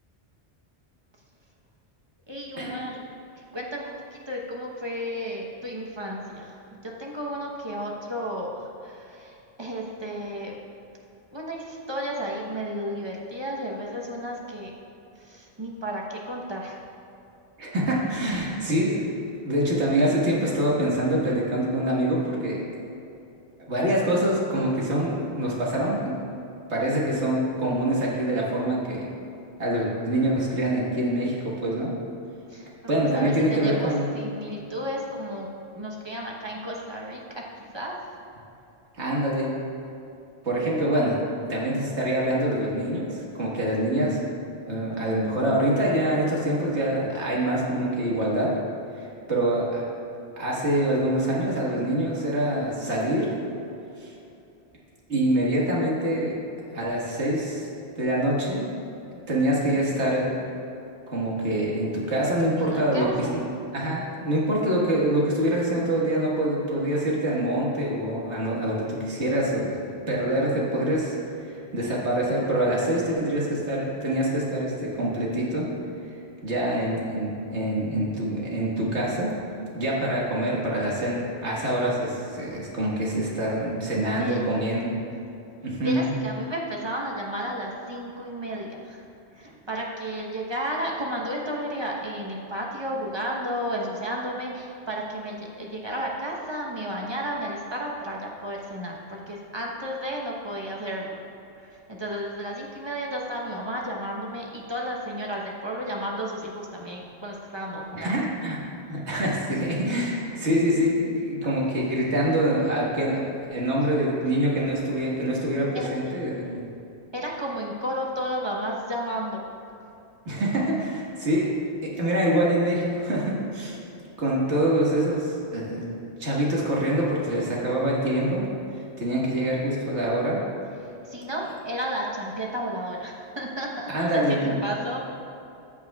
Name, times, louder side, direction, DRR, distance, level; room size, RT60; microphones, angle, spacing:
voice 1, 2.3-3.0 3.5-6.6 6.8-10.5 11.3-14.7 15.2-16.8 32.5-38.0 62.6-63.4 84.2-84.4 85.8-89.0 89.3-101.2 101.6-108.2 111.4-111.6 115.7-116.1 117.1-119.4 130.8-135.0, equal, 25° right, -2 dB, 0.9 m, -33 dB
voice 2, 17.6-19.1 19.4-22.6 23.7-26.1 26.7-29.1 29.6-31.9 32.9-34.1 39.0-39.5 40.4-41.2 41.5-44.2 44.7-48.5 49.0-49.8 50.4-53.3 54.0-54.1 55.1-56.3 56.7-57.7 58.0-58.7 59.1-60.3 61.1-63.4 63.7-69.8 70.1-71.2 71.4-75.7 76.4-79.3 79.7-84.9 85.6-86.1 107.9-108.6 108.9-116.6 120.3-121.5 121.8-123.8 124.2-128.5 129.0-130.4 133.9-134.6, right 1 dB, 80° right, -4 dB, 1.9 m, -25 dB
14.0 x 7.3 x 2.3 m, 2.7 s
omnidirectional pair, 1.1 m